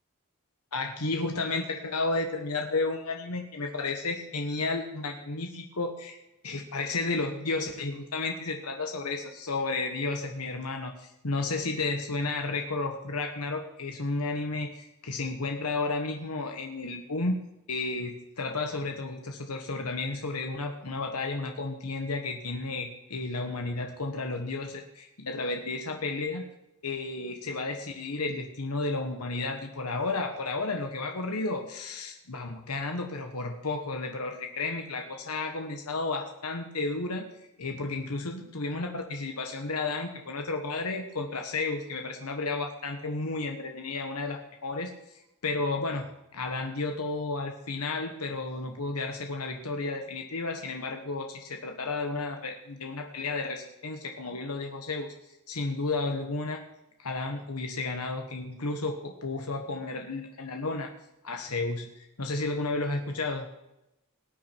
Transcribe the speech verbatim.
Aquí justamente acabo de terminar de ver un anime que me parece genial, magnífico, eh, parece de los dioses y justamente se trata sobre eso, sobre dioses, mi hermano. No sé si te suena Record of Ragnarok, es un anime que se encuentra ahora mismo en el boom. Eh, trata sobre, to- sobre, sobre también sobre una, una batalla, una contienda que tiene eh, la humanidad contra los dioses y a través de esa pelea eh, se va a decidir el destino de la humanidad. Y por ahora, por ahora, en lo que va corrido, vamos ganando, pero por poco. de- Pero créeme que la cosa ha comenzado bastante dura, eh, porque incluso tu- tuvimos la participación de Adán, que fue nuestro padre, contra Zeus, que me pareció una pelea bastante muy entretenida, una de las mejores. Pero bueno. Adán dio todo al final, pero no pudo quedarse con la victoria definitiva. Sin embargo, si se tratara de una, re- de una pelea de resistencia, como bien lo dijo Zeus, sin duda alguna, Adán hubiese ganado, que incluso co- puso a comer en la lona a Zeus. No sé si alguna vez los has escuchado.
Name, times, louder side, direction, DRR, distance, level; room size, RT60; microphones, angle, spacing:
voice 1, 0.7-6.2 6.4-17.4 17.7-26.4 26.8-37.2 37.6-55.1 55.5-56.6 57.0-60.9 61.2-63.5, left 3 dB, 85° left, 4 dB, 1.4 m, -32 dB
19.0 x 8.9 x 4.6 m, 0.89 s
head